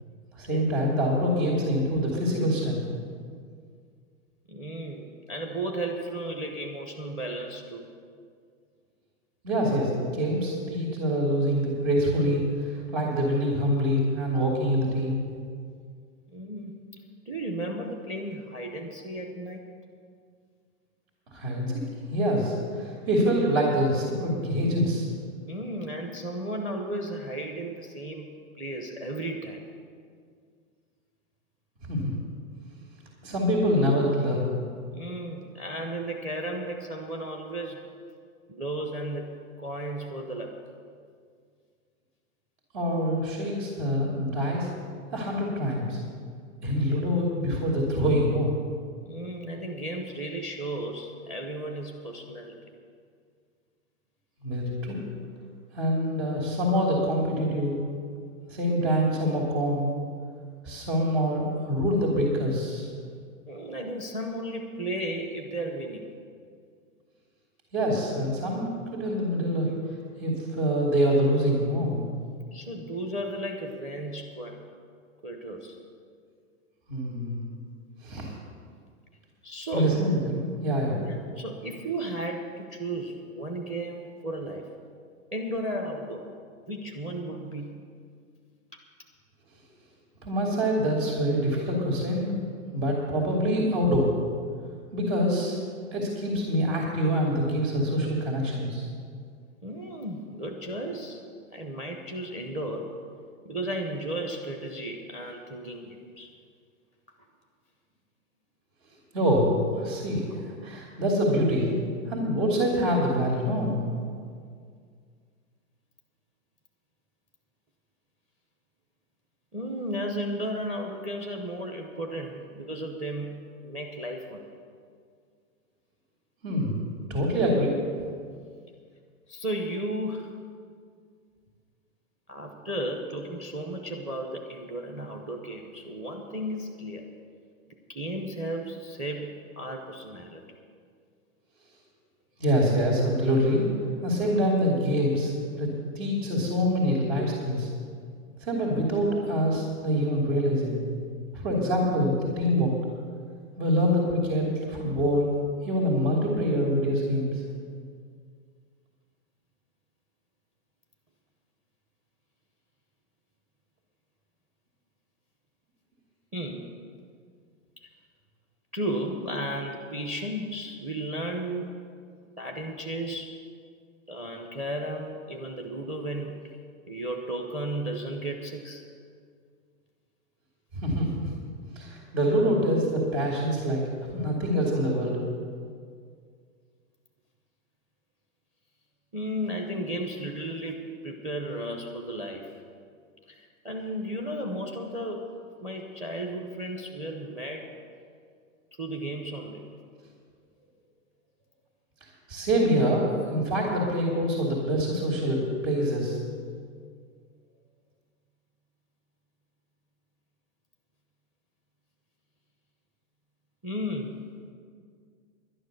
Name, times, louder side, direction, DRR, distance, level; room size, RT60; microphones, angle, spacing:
voice 1, 0.4-2.8 9.4-15.2 21.3-21.8 22.1-25.1 31.9-32.1 33.2-34.5 42.7-44.7 45.1-46.0 46.6-48.6 54.4-55.0 55.7-57.8 58.5-59.9 60.6-62.9 67.7-69.7 70.2-72.1 76.9-77.4 78.0-78.3 79.7-81.0 90.2-92.3 92.7-94.1 94.9-95.6 95.9-98.9 109.1-111.8 112.1-113.9 126.4-126.7 127.1-127.7 142.4-143.6 144.0-145.7 145.9-147.7 148.4-150.8 151.3-152.7 153.6-155.3 155.6-157.4 180.7-181.4 181.7-183.8 184.1-185.2 202.3-206.2, equal, 55° right, -2 dB, 2.9 m, -25 dB
voice 2, 4.5-7.9 16.3-16.8 17.3-19.6 25.5-29.6 34.9-37.8 38.5-40.6 49.0-52.6 63.5-66.1 72.5-74.6 75.2-75.8 79.4-80.0 80.9-84.7 85.3-86.2 86.7-87.8 99.6-101.2 101.5-103.0 103.4-106.3 110.3-110.4 119.5-124.5 129.3-130.5 132.3-137.1 137.9-140.4 155.1-155.2 166.3-166.7 167.8-167.9 168.7-171.7 172.4-173.3 174.1-176.4 176.9-178.8 189.1-192.5 193.3-195.3 195.6-197.7 198.8-199.6 213.6-214.3, right 1 dB, 15° right, 4 dB, 0.9 m, -34 dB
11.5 x 10.0 x 6.6 m, 2.1 s
hypercardioid pair, 140°, 41 cm